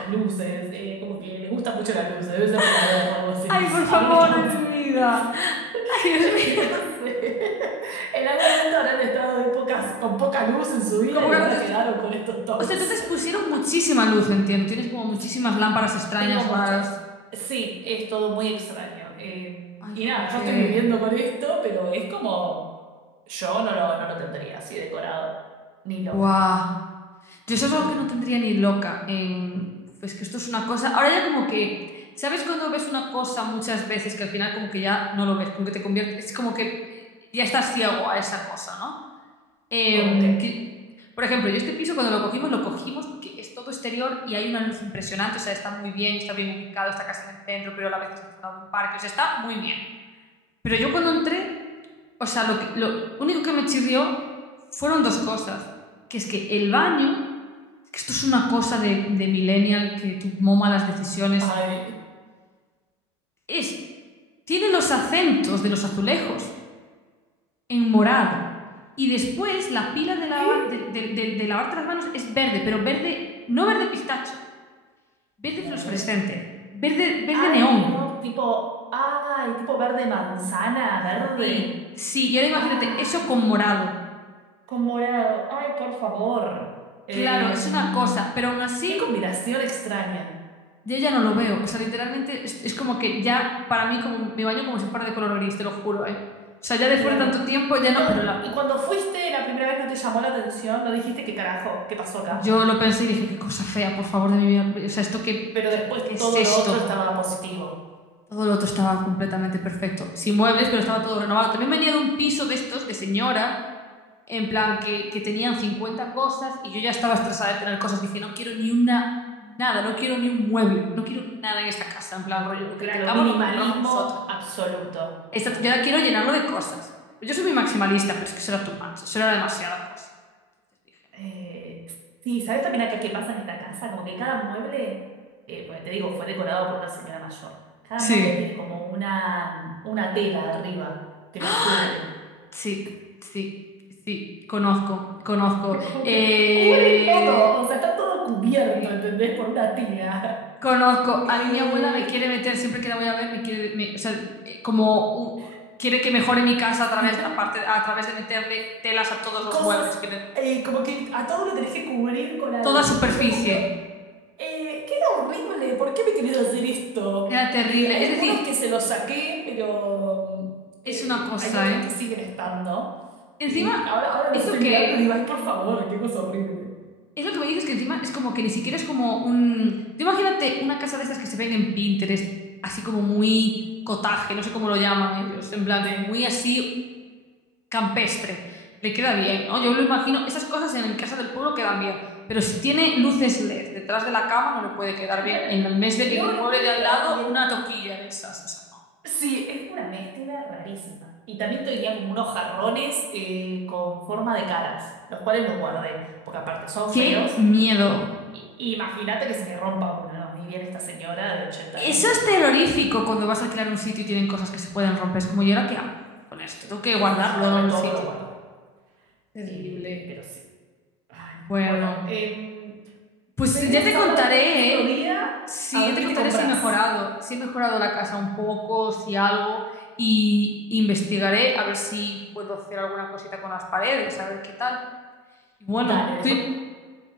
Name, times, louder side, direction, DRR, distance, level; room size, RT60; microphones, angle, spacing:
voice 1, 0.0-4.5 4.9-12.7 13.0-13.6 15.0-15.3 16.2-16.8 17.3-22.6 23.3-25.3 25.8-26.2 27.7-28.2 39.9-40.4 61.4-62.0 70.3-70.7 75.6-76.1 77.3-81.7 82.5-83.3 84.7-86.7 87.1-88.2 88.9-90.4 97.0-97.4 97.9-102.4 105.5-107.7 122.2-125.2 125.4-125.6 131.1-131.8 132.2-135.1 135.5-137.6 137.8-141.0 141.3-142.0 145.7-146.2 146.5-150.4 151.2-152.3 155.5-155.6 157.0-157.3 159.5-159.9 160.3-163.7 164.4-167.3 167.7-170.5 170.8-173.0 173.5-176.7 185.8-186.0 195.2-195.5 196.1-197.3 199.0-207.3 208.3-212.3 216.6-217.1 217.3-218.3 219.5-220.4 221.1-222.8 223.5-225.4 225.7-226.6 235.8-236.3, right 4 dB, 60° right, 1 dB, 0.8 m, -26 dB
voice 2, 2.6-3.1 3.5-5.6 5.9-6.7 8.4-8.6 11.1-11.6 12.7-16.9 19.8-20.7 26.1-26.7 27.3-29.7 30.0-37.0 37.3-38.9 39.7-40.5 41.2-48.1 48.4-49.9 50.6-51.5 52.2-54.1 54.7-55.6 56.1-57.2 57.9-61.5 63.5-63.7 64.5-66.5 67.7-68.4 69.0-73.2 73.5-74.3 75.4-76.5 76.7-77.9 81.4-81.7 82.0-83.9 87.1-89.0 90.9-96.2 96.6-98.4 102.3-105.4 106.1-106.8 108.3-113.5 114.3-119.1 119.4-123.8 125.3-126.7 127.2-129.8 138.0-138.3 141.4-141.9 142.5-142.8 143.2-143.5 144.1-144.2 144.5-147.5 148.7-148.9 150.6-155.5 155.8-159.8 162.6-163.6 167.3-168.4 170.9-171.8 173.4-173.9 174.3-174.9 177.2-182.3 182.6-183.6 183.9-186.7 187.7-192.0 192.3-198.5 206.9-208.1 211.8-215.9 216.3-217.9 219.3-220.0 221.5-222.0 223.4-224.9 225.5-234.8 235.6-236.3, left 2 dB, 15° left, 3 dB, 0.6 m, -23 dB
4.7 x 3.5 x 2.6 m, 1.5 s
supercardioid pair, 100°, 15 cm